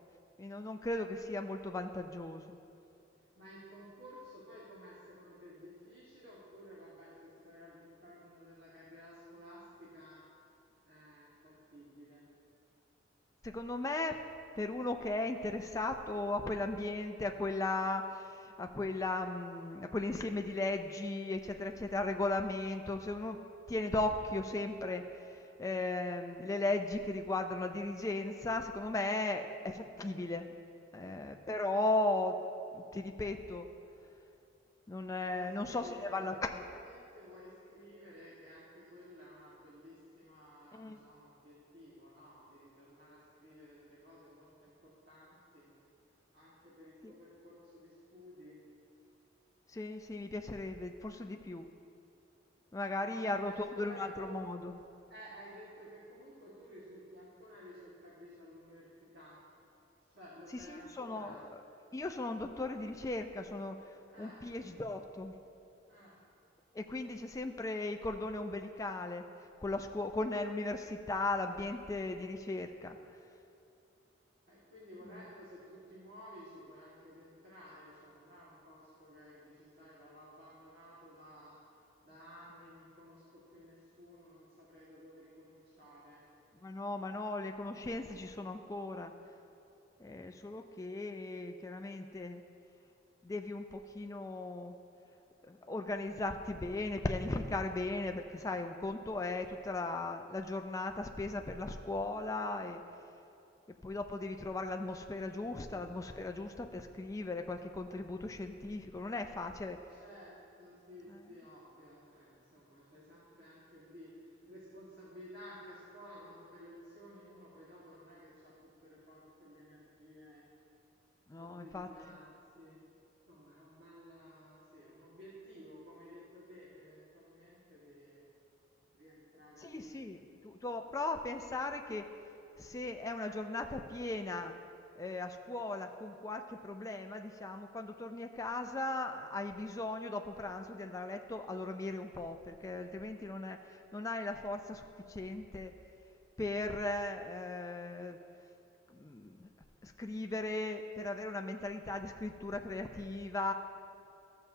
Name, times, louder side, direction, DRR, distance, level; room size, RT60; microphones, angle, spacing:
voice 1, 0.4-2.6 13.4-14.2 14.6-23.4 23.7-30.5 30.9-32.4 32.7-33.7 34.9-36.6 40.7-41.0 47.0-47.1 49.7-51.6 52.7-54.7 60.7-61.4 61.9-63.8 64.2-65.3 66.7-69.2 69.6-73.0 86.6-89.1 90.0-92.4 93.2-94.8 95.5-102.8 103.8-109.8 121.3-121.9 129.6-130.2 130.4-132.1 132.6-134.5 135.0-144.8 145.1-145.7 146.4-148.2 148.9-149.5 149.8-153.5, left 2 dB, 15° left, 5 dB, 0.3 m, -37 dB
voice 2, 3.4-10.2 10.8-12.2 35.2-45.8 46.3-48.6 53.0-54.3 55.1-59.4 60.1-61.4 64.1-64.4 65.9-66.2 74.5-86.2 109.7-120.4 121.4-122.8 123.3-128.2 128.9-130.0, equal, 55° right, -8 dB, 1.7 m, -54 dB
14.5 x 6.7 x 2.7 m, 2.7 s
head